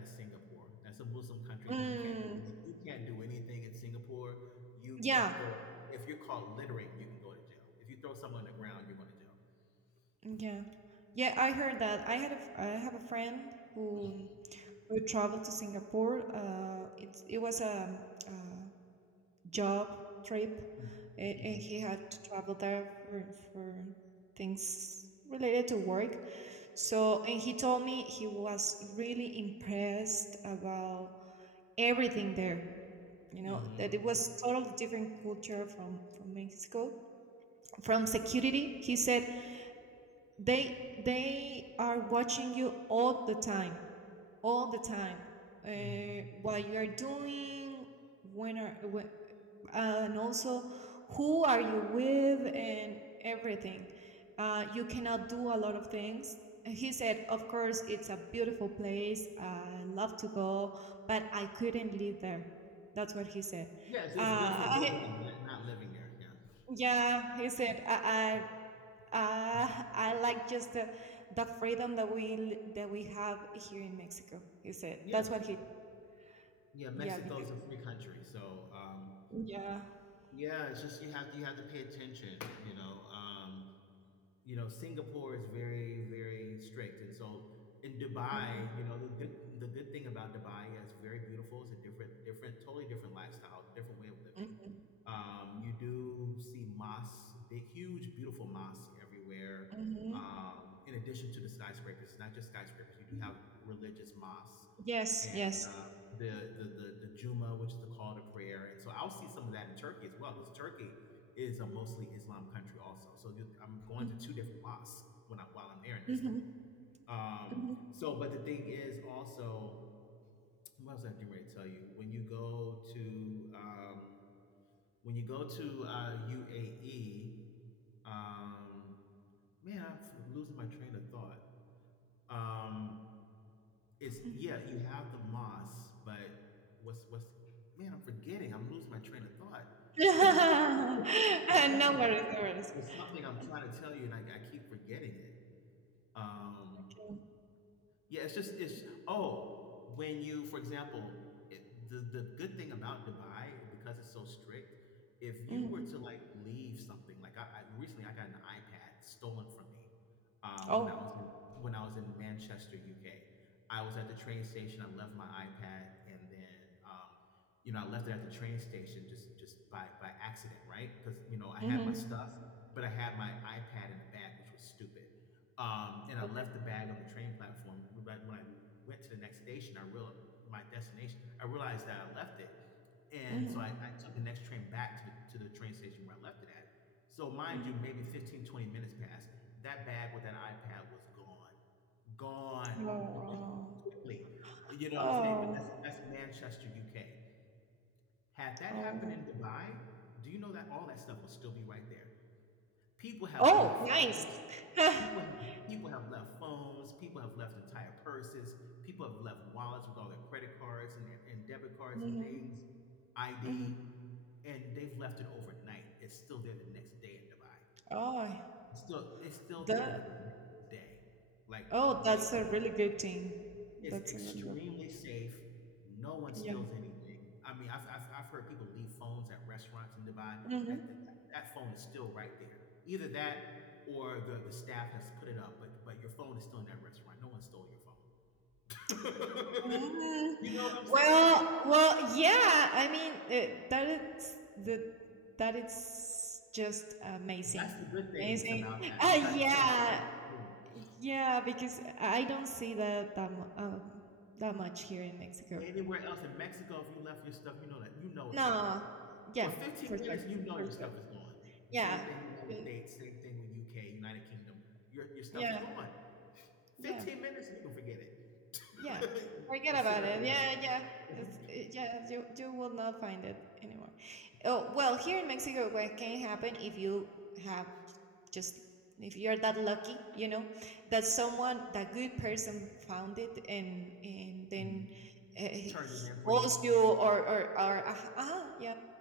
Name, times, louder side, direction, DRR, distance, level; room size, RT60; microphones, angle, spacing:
voice 1, 0.0-5.6 5.9-9.3 10.3-10.5 13.9-14.3 20.8-21.7 33.4-34.0 45.7-46.2 63.9-66.6 69.0-69.3 69.5-69.7 75.0-75.4 76.7-79.6 80.3-83.8 84.4-87.5 87.8-94.6 95.1-99.7 100.1-104.7 105.2-111.0 111.3-116.5 117.1-119.9 120.8-124.2 125.0-127.5 128.0-129.0 129.6-131.4 132.3-133.0 134.0-136.4 136.8-139.8 140.2-140.6 140.9-141.0 141.5-142.1 142.7-145.3 146.1-146.9 148.1-149.6 149.9-151.2 151.5-154.7 155.2-159.8 160.4-163.3 163.7-167.2 167.6-172.3 172.7-175.1 175.6-182.5 183.1-186.7 187.1-191.5 192.1-193.4 193.9-194.4 194.7-197.2 198.3-199.9 200.2-202.1 203.0-203.8 204.1-204.4 205.0-212.6 213.2-213.9 214.4-217.6 218.7-220.3 220.6-221.0 221.5-222.3 223.5-225.5 225.8-232.6 232.9-238.0 238.7-241.3 244.6-244.7 247.4-251.0 255.5-258.6 259.4-261.4 261.7-266.0 266.3-266.5 266.8-268.1 268.5-270.4 271.1-271.6 273.0-273.1 274.3-274.5 284.6-284.9 285.7-286.5, left 6 dB, 70° left, 8 dB, 0.7 m, -45 dB
voice 2, 1.7-2.4 5.0-5.3 10.2-10.7 11.2-13.5 13.8-16.9 17.3-18.0 18.3-18.7 19.5-19.9 20.2-20.5 21.2-22.0 22.3-23.9 24.4-25.0 25.3-31.1 31.4-31.5 31.8-32.6 33.3-36.9 37.8-39.7 40.4-43.8 44.4-45.2 45.6-47.9 48.2-49.1 49.7-56.3 56.6-62.4 62.9-63.9 64.2-64.9 66.7-68.5 69.1-75.4 76.3-76.4 77.0-77.2 79.3-79.9 88.3-88.6 94.4-94.7 99.7-100.2 103.1-103.2 104.8-105.7 114.0-114.1 116.1-116.4 117.6-117.8 134.2-134.4 140.0-142.7 142.9-143.0 147.0-147.2 155.5-155.8 160.7-160.9 171.6-172.0 183.3-183.6 187.5-187.7 192.8-193.6 194.4-195.6 198.7-199.2 203.4-204.2 204.5-205.1 211.9-212.4 213.5-213.7 217.9-218.4 219.7-220.0 221.7-223.3 223.8-224.5 226.4-226.6 230.4-230.8 239.7-244.8 245.4-247.6 248.2-250.0 250.8-254.0 254.4-255.6 258.3-258.9 259.3-259.5 259.9-260.2 260.6-260.7 261.7-262.0 262.5-262.7 265.3-265.6 266.8-267.0 268.8-269.0 269.5-270.8 271.2-273.4 273.6-277.1 277.4-277.7 278.3-278.5 279.0-284.9 285.4-285.7 286.3-288.7, right 3 dB, 25° right, 9 dB, 0.4 m, -34 dB
14.5 x 6.3 x 4.7 m, 2.6 s
cardioid pair, 90°, 30 cm